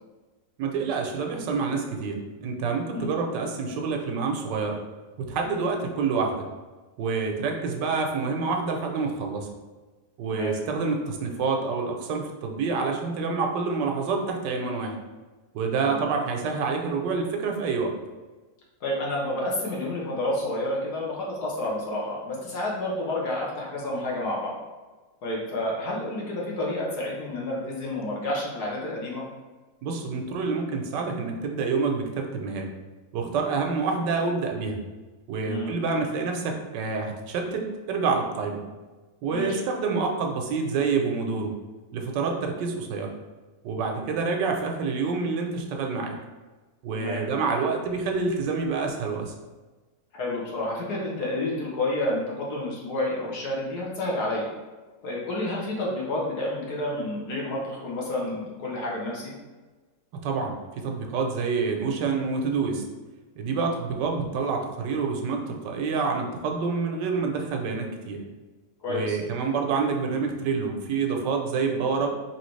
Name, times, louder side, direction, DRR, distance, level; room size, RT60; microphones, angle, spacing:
voice 1, 0.6-4.8 5.2-6.5 7.0-9.5 10.2-15.0 15.5-17.9 29.8-32.7 33.1-34.8 35.3-38.6 39.2-41.5 41.9-43.1 43.6-46.2 46.8-49.3 60.2-62.8 63.4-68.2 68.9-72.1, right 4 dB, 90° right, 2 dB, 1.4 m, -27 dB
voice 2, 18.8-24.6 25.2-29.2 35.4-35.7 39.3-39.6 46.9-47.2 50.1-54.5 55.0-59.3 68.8-69.2, left 1 dB, 65° left, -4 dB, 1.6 m, -30 dB
4.9 x 3.0 x 3.2 m, 1.3 s
omnidirectional pair, 1.8 m